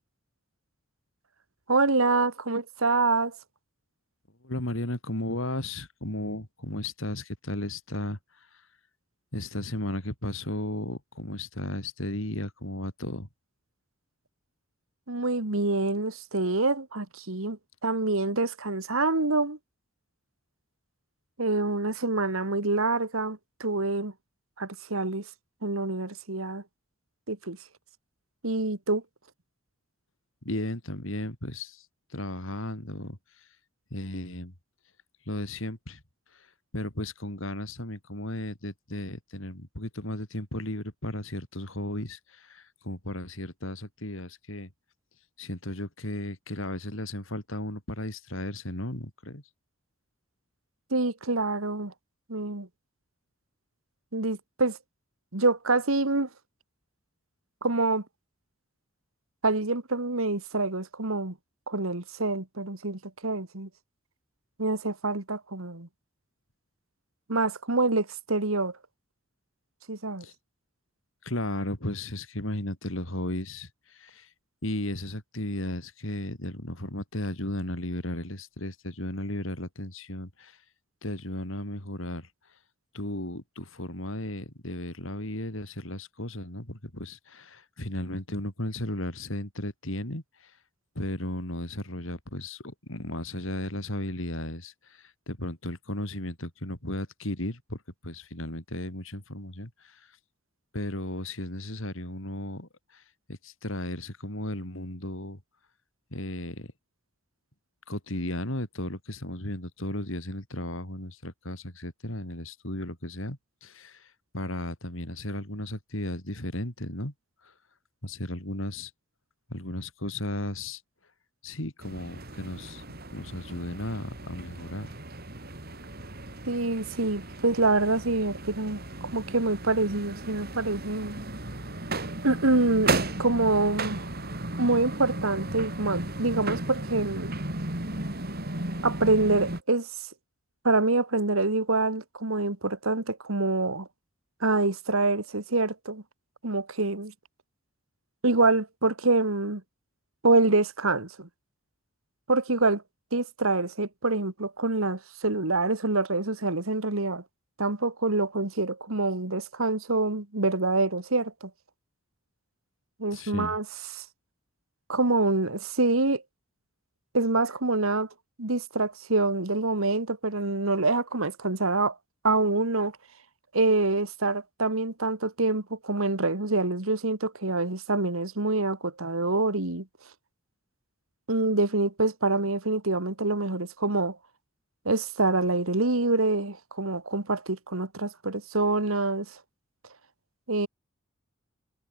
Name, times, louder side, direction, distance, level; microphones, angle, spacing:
voice 1, 1.7-3.4 15.1-19.6 21.4-24.1 24.6-25.3 25.6-26.6 27.3-27.6 28.4-29.0 50.9-51.9 52.3-52.7 54.1-54.8 55.3-56.3 57.6-58.0 59.4-61.4 61.7-63.7 64.6-65.9 67.3-68.8 69.9-70.3 126.5-128.8 129.1-131.2 132.2-134.0 134.6-137.3 138.8-140.1 140.6-143.9 144.4-146.0 146.4-147.1 148.2-149.6 150.2-151.3 152.3-152.8 153.1-157.2 157.6-161.5 163.0-163.6 163.9-164.0 164.9-166.2 167.1-168.1 168.4-172.0 172.2-173.0 173.5-179.9 181.3-184.2 184.8-189.4 190.5-190.7, right 3 dB, 80° right, 2.5 m, -26 dB
voice 2, 4.4-8.2 9.3-13.3 30.4-31.8 32.1-33.2 33.9-34.5 35.3-36.0 36.3-36.5 36.7-44.7 45.4-49.4 70.2-70.3 71.2-74.3 74.6-80.6 81.0-82.3 82.9-90.5 90.9-97.8 98.0-100.0 100.7-103.0 103.3-105.4 106.1-106.7 107.9-117.1 117.4-117.5 118.0-118.9 119.5-120.8 121.4-122.8 123.1-124.9 163.1-163.5, left 1 dB, 65° left, 4.9 m, -35 dB
sound 1, 121.8-139.6, right 2 dB, 50° right, 5.6 m, -35 dB
head